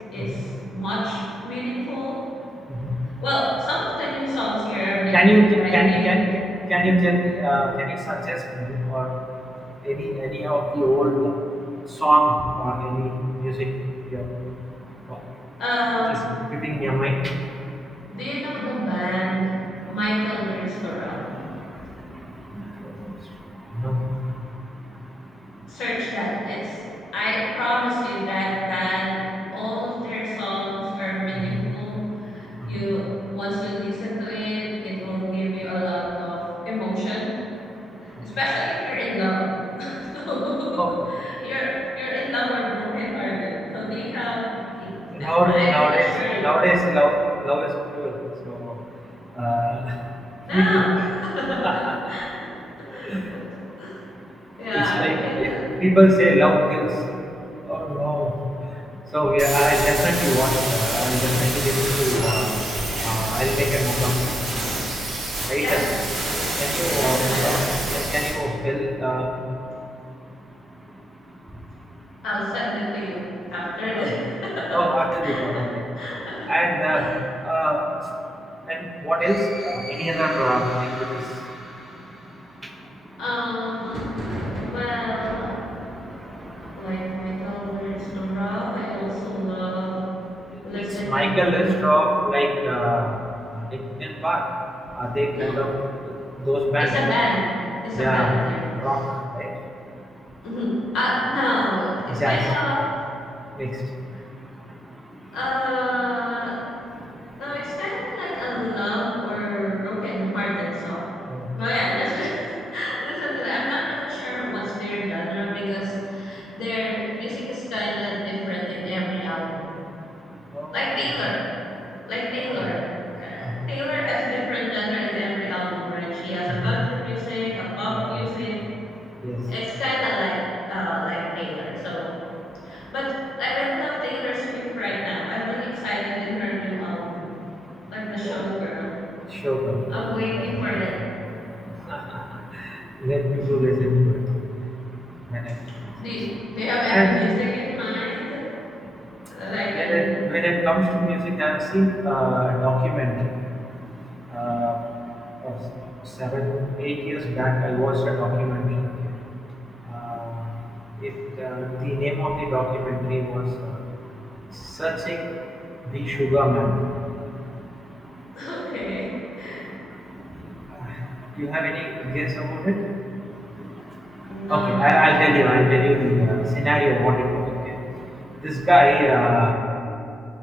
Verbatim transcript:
it's much meaningful. Well, some of the new songs here are Can you meaningful, but I can think can can you tell me? Uh, can you suggest me or any any of the old song or any music you have, just um repeating in your mind? do you know the band Michael Restaurant? No. Search that. It's I promise you that band, all of their songs are meaningful. You once you listen to it, it will give you a lot of emotion, especially if you're in love. So Oh, you're you're in love or broken hearted. So they have now I'm not nowadays sure. nowadays love love is cruel. So uh, No. it's Yeah, like I can. people say love kills. Oh no. So yeah, I definitely watch. Uh, I'll definitely get into. Uh, uh, I'll make a note of it. Right? Yeah, Can you uh, can, can you tell? Uh, I'll send it to you after this. oh, oh, after the call, okay. And uh, uh, and what else? Uh, any other uh, languages? Um, well, like Michael Restaurant, I also love It's listening. Michael Estroff, like uh, Linkin Park. Are they kind No, of those it's a bands? band. It's a They band. are Yeah. rock, right? Mhm. Uh, no, it's kind Jazz, of mixed. uh, no, it's kind of like a love or broken-hearted song. But yeah, listen, listen to that. I'm not really sure what's their genre because their music is kind of different in every album. Like Taylor, like Taylor. Uh, Taylor has different genre in every album, right? She has a country music, a pop music. Yes. It's kind of like uh like Taylor. So, but I really love Taylor Swift right now. I'm really excited in her new album, like the Showgirl. Sure. I'm waiting for it. Let me go listen to it when I Do you, do you have any and music in mind that I when can? it when it comes to music, I've seen uh, a documentary. Uh, of seven, eight years back, I watched a documentary. Okay. Uh, it uh, the name of the documentary was uh, "Searching the Sugar Man." Okay. Do you have any guess about it? Okay, I, No. I'll tell you. I'll tell you the uh, scenario of what it was. Okay, this guy. Uh,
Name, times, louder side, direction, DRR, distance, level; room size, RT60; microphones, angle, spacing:
voice 1, 0.1-2.3 3.2-6.3 15.6-16.3 18.1-19.6 19.8-21.3 25.7-26.8 27.1-37.3 38.0-39.5 39.8-40.8 41.1-44.5 44.8-44.9 45.2-46.5 50.5-53.5 53.8-54.0 54.6-55.6 65.6-65.8 66.8-67.5 72.2-74.8 75.2-75.7 75.9-76.5 76.9-77.2 83.2-84.1 84.5-85.6 86.8-90.1 90.6-92.0 95.3-95.6 96.8-97.5 97.8-98.7 100.4-102.9 105.3-106.7 107.4-111.1 111.5-119.7 120.7-121.4 122.1-128.6 129.5-132.2 132.7-137.3 137.9-139.0 139.9-141.0 143.4-143.6 145.5-148.6 149.3-150.2 168.3-169.7 174.3-175.1, equal, 80° left, -5 dB, 0.8 m, -27 dB
voice 2, 5.1-6.2 6.7-7.7 8.1-9.1 9.9-11.1 12.0-13.7 14.1-14.2 16.1-16.2 16.5-17.2 23.8-24.0 40.8-40.9 45.2-46.1 46.4-47.2 47.4-47.7 47.9-48.1 48.5-48.6 49.4-49.9 50.5-50.8 51.6-52.2 53.1-53.2 54.7-55.5 55.8-56.9 57.7-58.3 59.1-62.5 63.0-64.1 65.5-65.9 66.6-67.6 67.9-69.3 74.0-74.1 74.7-75.6 76.5-77.1 77.4-77.8 78.7-79.4 79.7-80.6 81.0-81.1 90.7-93.2 93.7-94.4 95.0-95.7 96.5-97.0 97.9-98.4 98.8-99.0 99.3-99.5 102.1-102.4 103.6-103.7 111.3-111.5 120.6-120.7 122.5-122.6 126.6-126.7 128.0-128.1 129.2-129.4 138.2-138.4 139.4-140.0 140.4-140.6 141.9-142.2 142.6-142.7 143.0-143.9 145.3-145.4 146.9-147.1 149.7-153.1 154.3-154.8 155.4-155.5 156.2-158.6 159.9-160.3 161.0-161.1 161.4-163.5 164.8-165.2 165.9-166.7 171.4-172.8 174.5-177.7 178.4-179.5, equal, 10° right, 2 dB, 0.3 m, -22 dB
sound 1, 59.4-68.3, right 1 dB, 70° right, 0.9 m, -27 dB
sound 2, 79.2-82.9, equal, 20° left, 0.8 m, -38 dB
Thunder, 83.8-93.3 93.5-94.2 94.5-95.5 95.9-97.6, equal, 50° right, 0.6 m, -39 dB
3.2 x 2.1 x 2.9 m, 2.6 s
cardioid pair, 90°, 0 cm